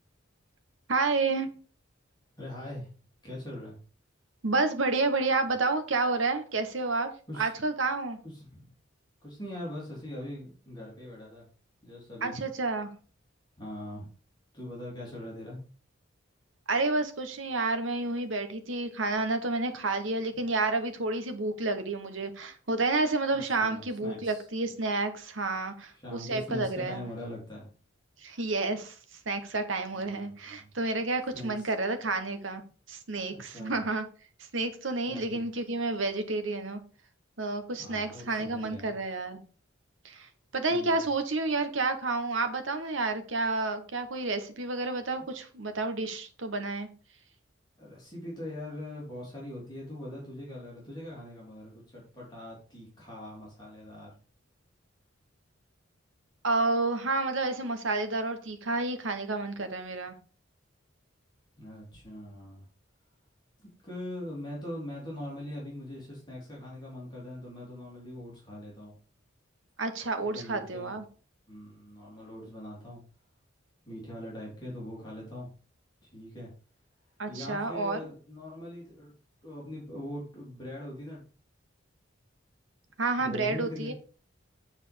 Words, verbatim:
हाय। अरे हाय। क्या चल रहा है? बस बढ़िया बढ़िया, आप बताओ क्या हो रहा है, कैसे हो आप कुछ आजकल, कहाँ हो? कुछ कुछ नहीं यार, बस ऐसे ही अभी घर पे ही बैठा था। जस्ट अभी। अच्छा अच्छा। हाँ। तू बता क्या चल रहा है तेरा? अरे बस कुछ नहीं यार, मैं यूं ही बैठी थी, खाना वाना तो मैंने खा लिया, लेकिन यार अभी थोड़ी सी भूख लग रही है मुझे। होता है ना ऐसे, मतलब शाम अच्छा, की भूख स्नैक्स। लगती है, स्नैक्स, हाँ। शाम उस के टाइप का स्नैक्स लग का रहा टाइम हो है। रहा है लगता है। यस। स्नैक्स का टाइम हो रहा है। हाँ। तो मेरा क्या कुछ मन स्नैक्स। कर रहा था खाने का। स्नैक्स, अच्छा मैं। हाँ। स्नैक्स तो नहीं, क्या कुछ? लेकिन क्योंकि मैं वेजिटेरियन हूँ तो कुछ हाँ स्नैक्स वो तो खाने का समझ मन गया कर मैं। रहा है यार। पता नहीं क्या हम्म। सोच रही हूँ यार, क्या खाऊं, आप बताओ ना यार, क्या क्या कोई रेसिपी वगैरह बताओ, कुछ बताओ, डिश तो बनाए। रेसिपी तो यार बहुत सारी होती है। तू बता, तुझे क्या लग रहा है? तुझे क्या खाने का मन हो रहा है? कुछ चटपटा, तीखा, मसालेदार? अ हाँ, मतलब ऐसे मसालेदार और तीखा ही खाने का मन कर रहा है मेरा। अच्छा। एक, मैं तो मैं तो नॉर्मली अभी मुझे जैसे स्नैक्स का खाने का मन करता है ना, तो मैं तो नॉर्मली ओट्स खा लेता हूँ। अच्छा, ठीक है, ओट्स खाते मीठे। हो आप? नॉर्मल ओट्स बनाता हूँ, मीठे वाले टाइप के, तो वो खा लेता हूँ। ठीक है। या अच्छा, और? फिर नॉर्मली अपनी वो ब्रेड होती है ना। हाँ हाँ, ब्रेड नहीं ब्रेड होती होती है।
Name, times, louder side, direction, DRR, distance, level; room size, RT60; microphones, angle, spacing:
voice 1, 0.9-1.5 4.4-8.2 12.2-12.9 16.7-27.0 28.2-29.0 29.2-32.6 32.9-34.0 34.5-36.8 37.4-39.4 40.0-46.9 56.4-60.1 69.8-71.0 77.2-78.0 83.0-83.9, right 3 dB, 75° right, 9 dB, 1.3 m, -30 dB
voice 2, 2.4-2.9 3.2-3.8 7.3-7.5 8.3-8.7 9.2-11.5 11.8-12.3 13.6-14.1 14.5-15.6 23.3-24.4 26.0-27.7 29.9-30.7 31.3-31.7 33.3-33.8 35.1-35.4 37.8-39.0 40.7-41.0 45.2-45.3 47.8-54.1 61.6-62.6 63.6-68.9 70.2-71.0 71.5-73.0 73.8-75.5 76.1-76.5 77.3-79.1 79.4-81.2 83.2-83.9, left 1 dB, 20° left, -5 dB, 3.2 m, -42 dB
9.2 x 4.5 x 5.1 m, 0.38 s
head